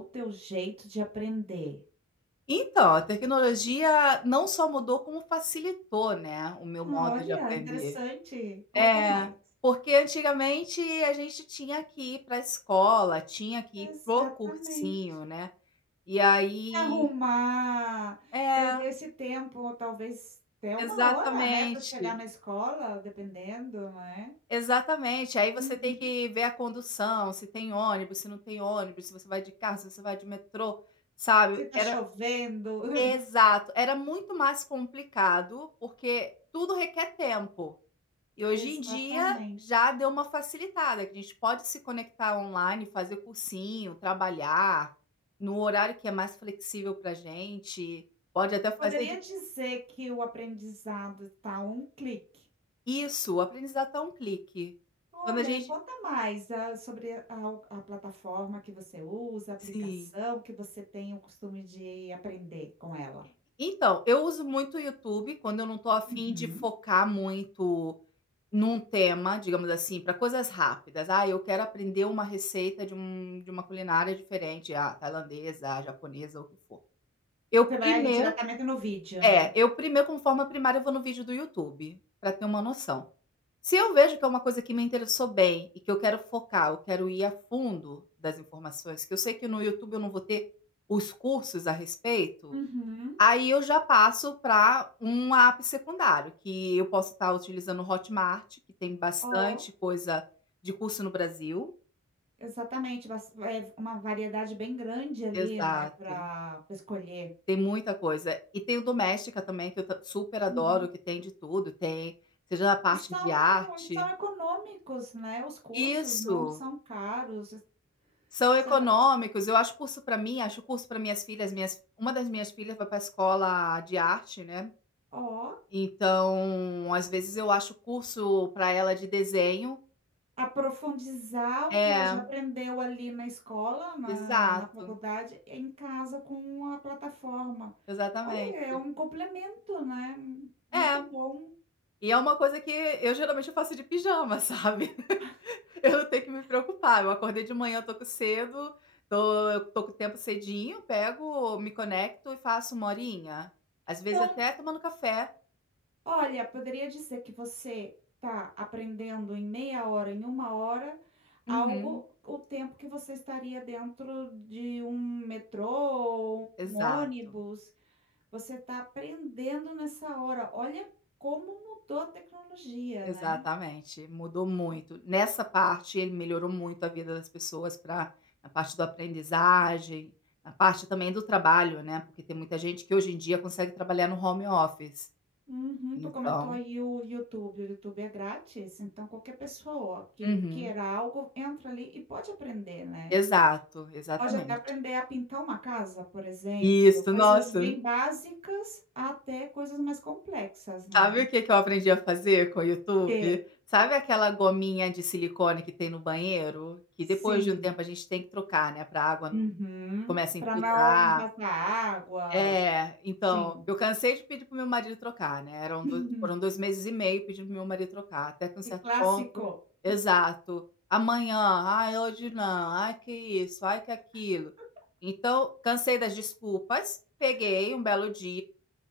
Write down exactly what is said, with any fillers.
o teu jeito de aprender? Então, a tecnologia não só mudou como facilitou, né, o meu modo de Olha, aprender. interessante. Conta É, mais. porque antigamente a gente tinha que ir para a escola, tinha que ir para o cursinho, Exatamente. né, e Se aí arrumar, perder é, esse tempo, talvez até uma hora, né, para chegar exatamente. na escola, dependendo, né. Exatamente, aí você tem Uhum. que ver a condução, se tem ônibus, se não tem ônibus, se você vai de carro, se você vai de metrô, Se sabe. tá Era chovendo. Exato, era muito mais complicado, porque tudo requer tempo. E hoje em dia Exatamente. já deu uma facilitada, que a gente pode se conectar online, fazer cursinho, trabalhar, no horário que é mais flexível pra gente, pode até fazer Poderia de dizer que o aprendizado está a um clique? isso, o aprendizado tá a um clique. Quando a Olha, me gente conta mais, ah, sobre a a plataforma que você usa, a sim. aplicação que você tem o costume de aprender com ela. Então, eu uso muito o YouTube quando eu não tô a fim de Uhum. focar muito num tema, digamos assim, para coisas rápidas. Ah, eu quero aprender uma receita de um de uma culinária diferente, ah, tailandesa, japonesa, o que for. Eu Você vai ali primeiro diretamente no vídeo, é, né? eu primeiro como forma primária eu vou no vídeo do YouTube, para ter uma noção. Se eu vejo que é uma coisa que me interessou bem e que eu quero focar, eu quero ir a fundo das informações, que eu sei que no YouTube eu não vou ter os cursos a respeito, Uhum. aí eu já passo para um app secundário, que eu posso estar utilizando o Hotmart, que tem bastante Ó, coisa de curso no Brasil. exatamente, bas é uma variedade bem grande ali, né, Exato. para escolher. Tem muita coisa. E tem o Doméstica também, que eu ta super adoro, Uhum. que tem de tudo, tem seja a E parte de são e são arte. econômicos, né, os cursos não Isso, são caros. são Você econômicos. Eu acho curso para mim acho curso para minhas filhas, minhas uma das minhas filhas vai para a escola de arte, né. ó, Então, às vezes eu acho curso para ela de desenho aprofundizar o que ela já é, aprendeu ali na escola, na na exato, faculdade, em casa com a plataforma. Olha, é exatamente. um complemento, né, muito É, bom. e é uma coisa que eu geralmente eu faço de pijama, sabe. Eu não tenho que me preocupar, eu acordei de manhã, tô com cedo, tô eu tô com o tempo cedinho, pego, me conecto e faço uma horinha, às vezes Então, até tomando café. olha, poderia dizer que você está aprendendo em meia hora, em uma hora, Uhum, algo o tempo que você estaria dentro de um metrô, um exato. ônibus, você está aprendendo nessa hora. Olha como mudou a tecnologia, né. Exatamente, mudou muito. Nessa parte, ele melhorou muito a vida das pessoas pra na parte da aprendizagem, na parte também do trabalho, né, porque tem muita gente que hoje em dia consegue trabalhar no home office. Uhum. Tu comentou Então aí o YouTube, o YouTube é grátis, então qualquer pessoa que uhum. queira algo, entra ali e pode aprender, né. Exato, Pode até exatamente. aprender a pintar uma casa, por exemplo, Isso, coisas nossa, bem básicas até coisas mais complexas, sabe né. o que que eu aprendi a fazer com o YouTube? Que Sabe aquela gominha de silicone que tem no banheiro? Que depois de um tempo sim. a gente tem que trocar, né, pra água não Uhum. começa a Pra não infiltrar. vazar água. É, então, Sim. eu cansei de pedir para o meu marido trocar, né, eram do foram dois meses e meio pedindo para o meu marido trocar, até que um E certo clássico. ponto exato. "Amanhã", "Ai, hoje não", "Ai, que isso", "Ai, que aquilo". Então, cansei das desculpas, peguei um belo dia,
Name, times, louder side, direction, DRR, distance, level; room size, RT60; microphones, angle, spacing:
voice 1, 0.0-1.8 6.8-9.3 13.8-14.9 16.7-20.2 20.6-24.3 25.5-26.0 31.6-33.2 38.5-39.6 48.8-52.2 55.1-60.6 60.9-63.2 66.1-66.6 77.7-79.5 92.5-93.2 99.2-99.6 102.4-107.3 110.5-110.8 113.1-117.6 118.6-118.8 125.1-125.6 130.4-137.7 138.2-141.5 145.2-145.3 154.1-154.4 156.1-157.9 158.2-161.0 161.2-167.7 168.3-170.8 171.2-172.1 172.3-173.4 185.5-193.2 194.2-201.2 203.1-203.4 207.3-207.7 209.3-212.6 213.3-213.6 215.8-216.3 218.8-219.5 227.4-227.5, equal, 30° right, 1 dB, 0.9 m, -35 dB
voice 2, 2.5-7.9 8.7-9.3 9.6-15.5 16.1-17.1 18.3-18.9 20.8-22.1 24.5-30.7 31.2-32.0 32.9-37.7 38.4-39.4 39.7-44.9 45.4-48.0 48.4-49.1 52.9-54.7 55.3-55.7 59.7-60.1 63.6-67.9 68.5-76.4 77.5-78.3 79.2-82.0 82.2-83.0 83.6-90.4 90.9-92.5 93.2-98.4 98.8-99.6 99.8-100.2 100.6-101.7 105.3-106.3 107.5-108.4 108.7-109.7 110.1-112.1 112.5-114.0 115.7-116.6 118.3-124.7 125.7-129.8 131.7-132.2 134.1-135.0 137.9-138.5 140.7-141.1 142.0-145.2 145.4-145.6 145.8-147.8 148.2-148.7 149.1-153.5 153.9-155.3 161.5-162.0 166.6-167.0 173.0-178.1 178.6-180.1 180.6-182.0 182.3-184.9 186.0-186.6 190.2-190.7 193.1-194.5 196.6-197.8 200.9-203.4 203.7-209.3 210.1-210.4 210.7-211.2 212.3-219.2 219.8-220.6 220.9-224.5 225.0-228.4, left 3 dB, 20° left, 9 dB, 0.3 m, -28 dB
4.9 x 2.8 x 2.3 m, 0.36 s
head